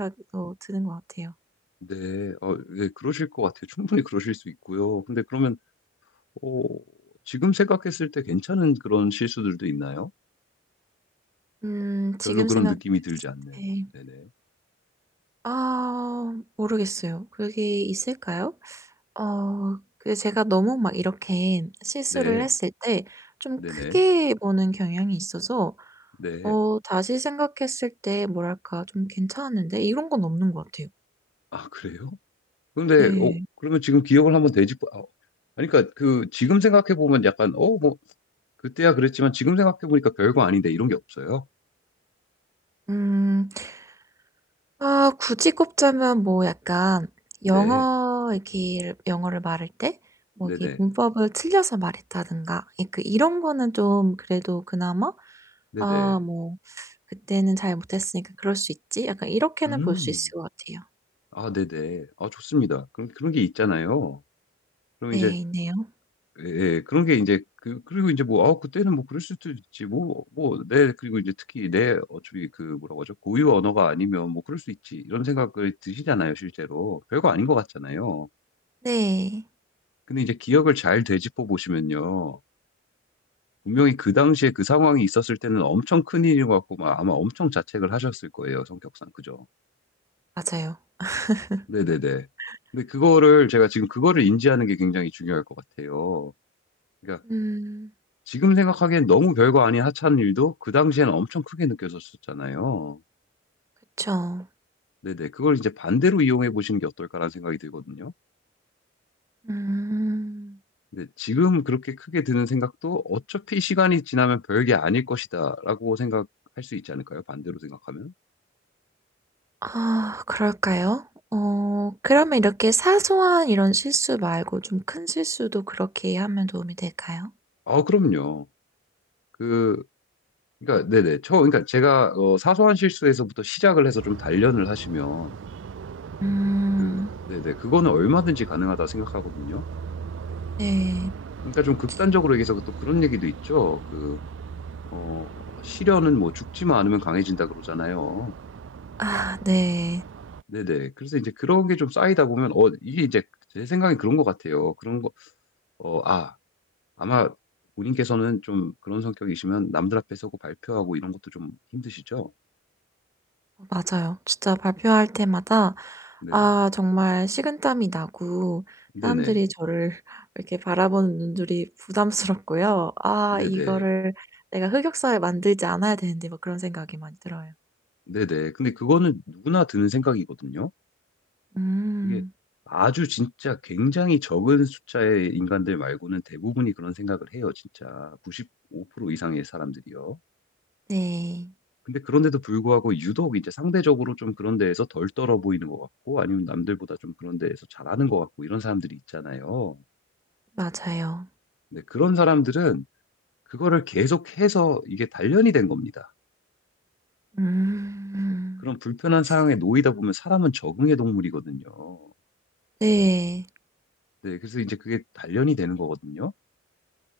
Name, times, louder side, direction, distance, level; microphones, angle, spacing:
voice 1, 0.0-1.3 11.6-12.8 13.6-13.9 15.4-18.9 19.2-19.8 20.1-25.7 26.4-30.9 33.0-33.5 42.9-43.9 44.8-47.1 47.4-50.0 50.4-55.1 55.8-60.8 65.1-65.9 78.8-79.4 90.4-91.7 92.4-92.6 97.2-97.9 104.0-104.5 109.4-110.6 119.6-121.1 121.3-127.3 136.2-137.1 140.6-141.1 149.0-150.0 163.7-168.8 169.0-174.3 174.5-177.5 181.5-182.3 190.9-191.5 200.6-201.3 207.3-208.6 212.8-213.5, right 2 dB, 15° right, 0.6 m, -24 dB
voice 2, 1.9-5.6 6.4-6.8 7.3-10.1 12.2-13.6 13.9-14.3 22.1-22.5 23.6-24.0 26.2-26.5 31.5-32.2 32.8-35.1 35.6-38.0 38.6-41.4 47.5-47.8 50.4-50.8 55.7-56.2 59.7-60.2 61.3-64.2 65.0-65.4 66.4-78.3 80.1-82.4 83.7-89.4 91.7-92.3 92.7-95.4 95.8-96.3 97.0-97.2 98.3-103.0 105.0-108.1 110.9-116.3 116.6-118.1 127.7-128.5 129.4-129.8 130.6-135.4 136.8-137.0 137.3-139.6 141.4-144.2 144.9-145.3 145.6-148.3 150.5-153.2 153.5-155.1 155.8-156.3 157.0-157.3 157.8-162.3 166.2-166.4 169.0-169.4 173.3-173.8 178.1-180.7 182.0-182.2 182.7-187.5 187.8-190.2 191.9-199.8 201.7-202.8 203.5-206.1 208.6-212.1 214.2-216.3, left 5 dB, 85° left, 0.6 m, -23 dB
sound 1, 134.0-150.4, right 6 dB, 85° right, 0.4 m, -37 dB
head